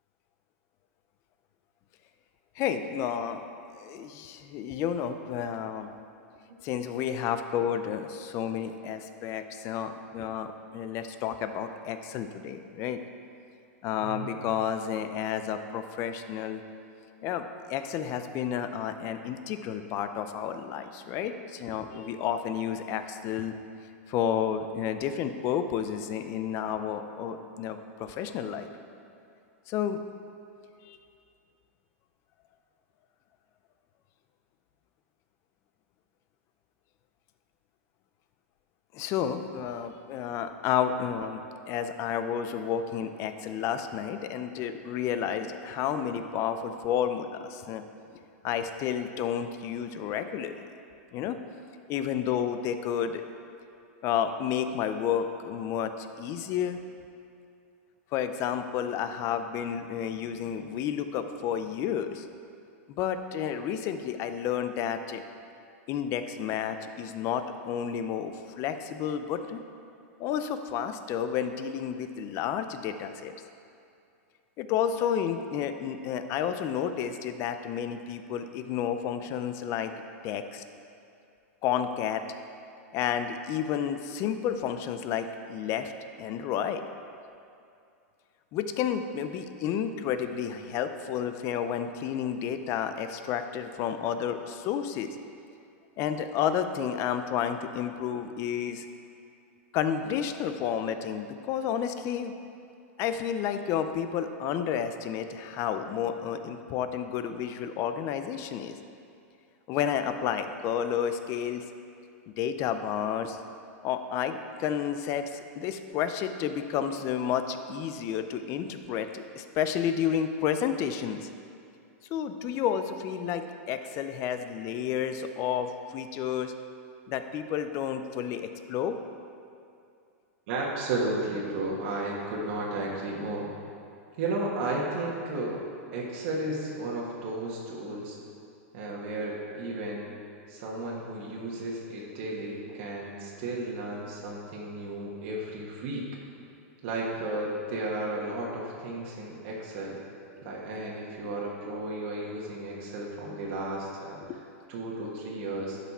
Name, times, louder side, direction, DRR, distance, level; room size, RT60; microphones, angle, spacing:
voice 1, 2.6-3.4 3.7-5.9 6.6-13.0 13.8-16.6 17.2-23.5 24.1-28.7 29.7-30.0 30.8-31.0 38.9-41.4 41.7-47.8 48.4-50.6 51.1-51.4 51.9-53.2 54.0-56.8 58.1-62.2 62.9-65.2 65.9-69.6 70.2-73.3 74.6-79.9 80.2-80.6 81.6-82.2 82.9-85.9 86.2-86.8 88.5-95.1 96.0-98.9 99.7-102.3 103.0-108.8 109.7-111.7 112.4-113.4 113.8-121.3 122.1-126.5 127.1-129.0 154.3-154.4, left 8 dB, 35° left, 9 dB, 0.5 m, -31 dB
voice 2, 14.0-14.4 130.5-133.5 134.2-135.6 135.9-138.2 138.7-140.1 140.5-146.1 146.8-150.0 150.4-154.2 154.7-155.8, right 2 dB, 55° right, -3 dB, 1.5 m, -33 dB
11.5 x 5.8 x 4.2 m, 2.5 s
supercardioid pair, 145°, 8 cm